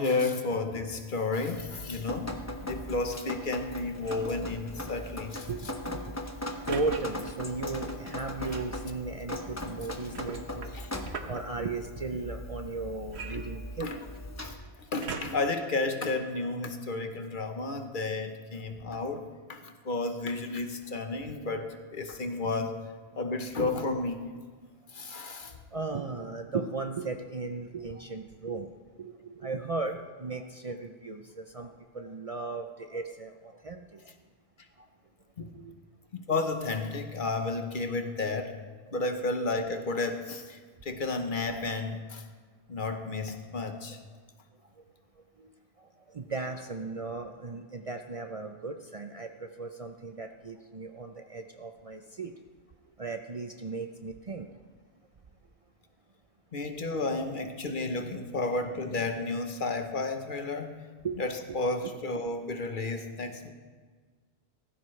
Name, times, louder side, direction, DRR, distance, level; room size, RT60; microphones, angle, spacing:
voice 1, 0.0-2.3 2.6-5.5 10.5-10.9 13.3-13.4 13.8-14.0 14.4-14.6 14.9-22.7 23.1-24.3 24.9-25.5 35.4-35.5 36.1-38.6 38.9-42.3 42.7-44.0 56.5-60.9 61.2-63.5, left 3 dB, 50° left, 6 dB, 1.1 m, -32 dB
Drip, 1.5-14.5, left 1 dB, 15° left, 0.8 m, -39 dB
sound 1, 4.0-4.4 6.7-7.0 8.4-8.8 10.1-11.4 13.1-14.1 15.0-15.5 16.2-16.3, right 5 dB, 75° right, 1.2 m, -40 dB
voice 2, 5.5-6.1 6.7-10.7 11.3-13.9 18.7-18.8 25.4-28.7 29.0-34.1 34.8-34.9 35.4-35.8 37.0-37.1 38.9-39.0 44.8-44.9 45.2-45.5 45.8-52.3 53.0-54.5 61.0-61.2, right 3 dB, 40° right, 6 dB, 0.6 m, -36 dB
17.0 x 14.5 x 3.2 m, 1.5 s
omnidirectional pair, 1.1 m